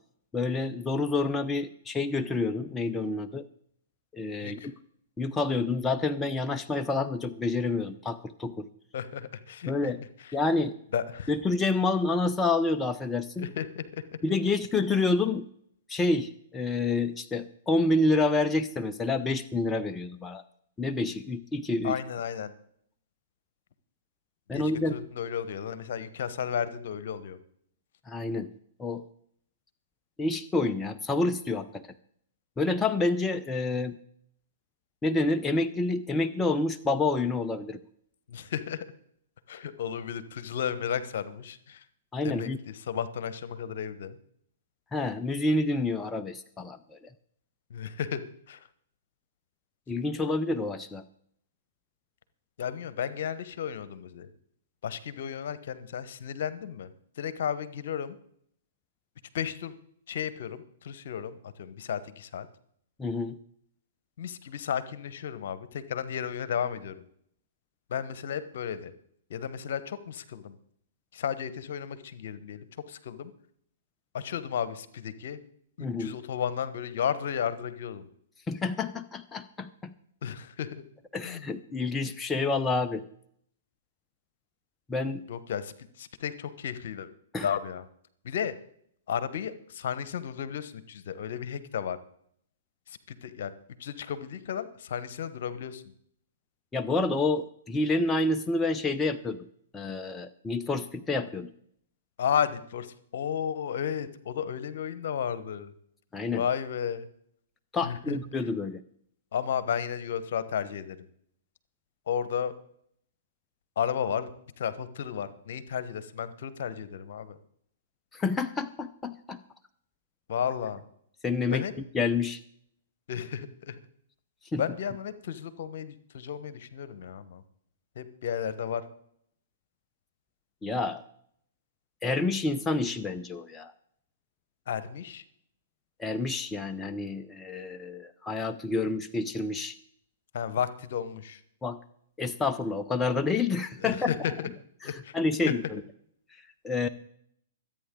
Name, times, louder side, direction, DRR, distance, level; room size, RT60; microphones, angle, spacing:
voice 1, 0.3-3.4 4.1-4.7 5.2-8.7 9.7-10.0 10.3-10.7 11.3-13.5 14.2-15.5 15.9-20.4 20.8-22.0 24.5-24.9 28.1-28.5 28.8-29.0 30.2-31.8 32.6-34.0 35.0-37.8 42.1-42.6 44.9-47.0 49.9-51.0 63.0-63.4 75.8-76.2 78.5-79.9 81.1-83.0 84.9-85.2 87.3-87.5 96.7-99.5 99.7-101.5 106.1-106.4 107.7-108.8 118.1-119.4 121.2-121.6 121.9-122.4 124.5-124.6 130.6-131.0 132.0-133.7 136.0-139.8 141.6-141.8 142.2-144.1 144.8-145.8 146.6-146.9, left 3 dB, 15° left, 7 dB, 0.7 m, -28 dB
voice 2, 4.4-4.7 8.9-9.9 10.2-10.3 10.9-11.3 13.4-14.0 21.8-22.5 24.5-27.4 38.3-38.9 39.5-41.8 42.2-44.2 47.7-48.2 48.5-48.7 52.6-54.3 54.8-56.9 57.2-58.2 59.3-59.7 60.1-62.5 64.2-67.0 67.9-68.9 69.3-70.6 71.1-73.3 74.1-75.4 75.8-78.1 80.2-80.8 81.2-81.5 85.3-87.1 87.4-87.8 88.2-88.5 89.1-92.0 92.9-93.5 93.8-95.8 102.2-105.7 106.3-107.1 107.8-108.5 109.3-111.0 112.1-112.5 113.8-114.3 114.6-117.4 120.3-120.8 121.5-121.7 123.1-123.8 124.6-127.4 128.0-128.8 134.7-135.2 140.3-141.4 143.8-144.5 144.8-145.2 145.5-145.6, left 8 dB, 60° left, 14 dB, 1.2 m, -33 dB
24.5 x 9.0 x 3.8 m, 0.67 s
hypercardioid pair, 120°, 0 cm